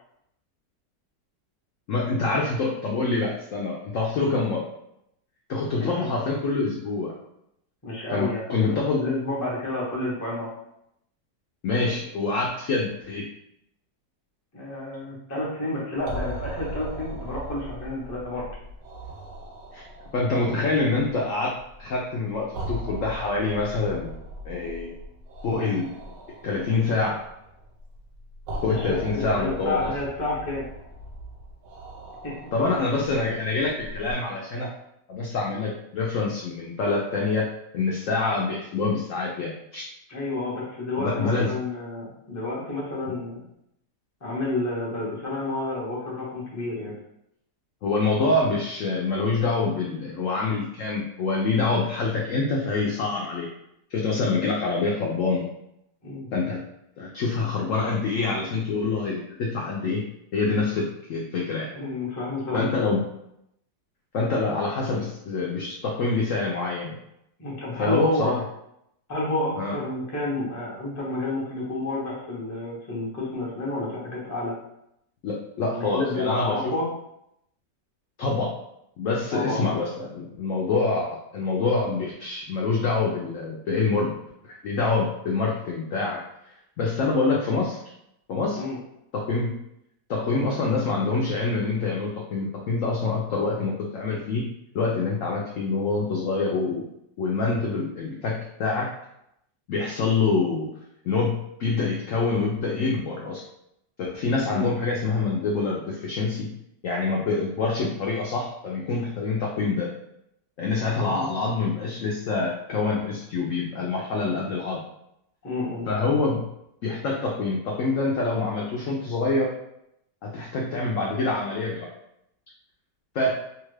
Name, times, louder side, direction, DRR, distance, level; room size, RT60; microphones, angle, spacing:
voice 1, 1.9-4.6 5.5-7.1 8.1-9.0 11.6-13.2 19.7-19.8 20.1-24.2 24.4-25.0 25.4-25.9 26.4-27.2 28.6-29.9 32.5-34.7 35.1-37.5 37.7-39.9 41.0-41.5 43.1-43.2 47.8-53.5 53.9-55.4 56.3-56.6 57.0-60.0 60.3-61.7 62.5-63.0 64.1-67.0 67.8-68.4 69.6-69.7 75.2-76.6 78.2-78.5 79.0-84.1 84.4-86.2 86.8-87.8 88.3-88.6 89.1-89.5 90.1-94.4 94.7-96.8 97.2-98.9 99.7-100.7 101.0-103.4 104.0-106.5 106.8-109.9 110.6-114.8 115.9-116.4 116.8-119.5 120.2-121.9 123.1-123.4, left 3 dB, 80° left, -2 dB, 0.7 m, -26 dB
voice 2, 5.7-6.1 7.8-10.5 14.5-18.4 28.7-30.7 32.2-32.4 32.7-33.2 40.1-43.4 44.2-46.9 56.0-56.3 61.7-62.7 67.4-68.4 69.1-74.5 75.7-76.9 79.3-79.8 88.6-88.8 104.5-104.7 111.0-111.3 115.4-115.9, left 2 dB, 25° left, -5 dB, 0.3 m, -30 dB
sound 1, 16.0-34.1, equal, 85° right, 1.3 m, -39 dB
2.8 x 2.3 x 3.2 m, 0.79 s
omnidirectional pair, 1.9 m